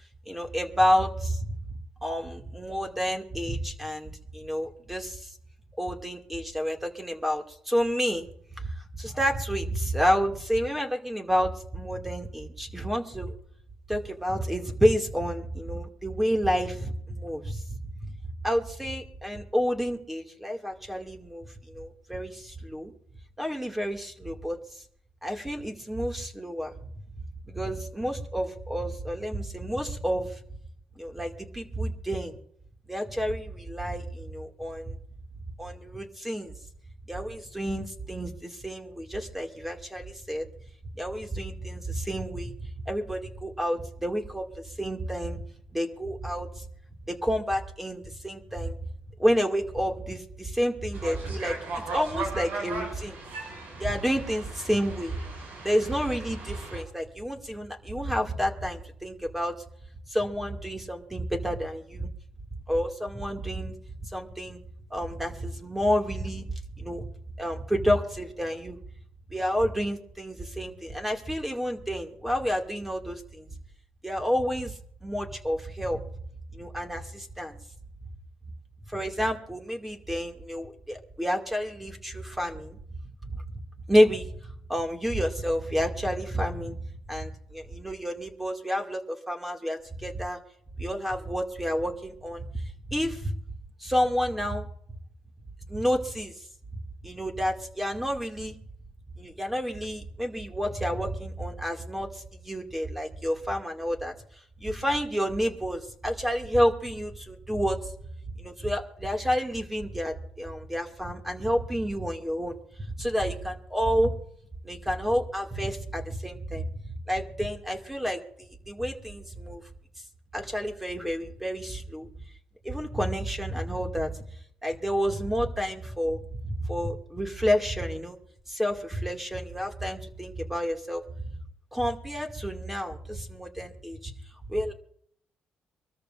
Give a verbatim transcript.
you know, about um modern age and you know this olden age that we're talking about. To me, to start with, I would say when we're talking about modern age, if you want to talk about it's based on you know the way life moves. I would say an olden age, life actually move, you know, very slow. Not really very slow, but I feel it moves slower because most of us, or let me say, most of you know, like the people then, they actually rely, you know, on on routines. They're always doing things the same way, just like you've actually said. They're always doing things the same way. Everybody go out, they wake up the same time, they go out, they come back in the same time. When they wake up, this the same thing they do. Like it's almost like a routine. They are doing things the same way. There is no really difference. Like you won't even you won't have that time to think about someone doing something better than you, or someone doing something um that is more really you know um productive than you. We are all doing things the same thing, and I feel even then while we are doing all those things, there are always much of help, you know, and assistance. For example, maybe then you know we actually live through farming. Maybe um you yourself you're actually farming, and you, you know your neighbors, we have a lot of farmers, we are together, we all have what we are working on. If someone now notice you know that you're not really you- you're not really, maybe what you're working on has not yielded, like your farm and all that, you find your neighbors actually helping you to do what you know to help, they're actually leaving their um, their farm and helping you on your own, so that you can all you, know, you can all harvest at the same time. Like then I feel like the the way things move, it's actually very very very slow. Even connection and all that, like there was more time for for reflection, you know, self-reflection. You have time to think about yourself compared to now, this modern age, where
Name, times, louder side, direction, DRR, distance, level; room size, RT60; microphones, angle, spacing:
voice 1, 0.3-1.5 2.0-5.3 5.8-8.3 8.6-13.3 13.9-18.1 18.4-22.9 23.4-24.8 25.2-26.7 27.5-30.3 31.0-32.4 32.9-35.0 35.6-36.5 37.1-40.5 41.0-44.5 44.8-45.4 45.7-46.6 47.1-48.7 49.2-53.2 53.8-55.2 55.6-59.5 60.1-62.1 62.7-63.7 64.0-64.6 64.9-67.1 67.4-68.8 69.3-73.5 74.0-76.0 76.5-77.6 78.9-82.8 83.2-83.4 83.9-86.8 87.1-90.4 90.8-92.5 92.9-93.3 93.8-94.7 95.7-96.3 97.0-98.6 99.2-104.1 104.6-107.9 108.4-112.6 113.0-114.1 114.6-119.6 120.3-122.1 122.6-124.1 124.6-128.2 128.5-131.0 131.7-134.1 134.5-134.7, equal, 5° right, 3 dB, 2.3 m, -29 dB
sound 1, 50.9-56.8, right 3 dB, 80° right, 6.6 m, -37 dB
25.5 x 13.5 x 2.6 m, 0.65 s
cardioid pair, 115°, 3 cm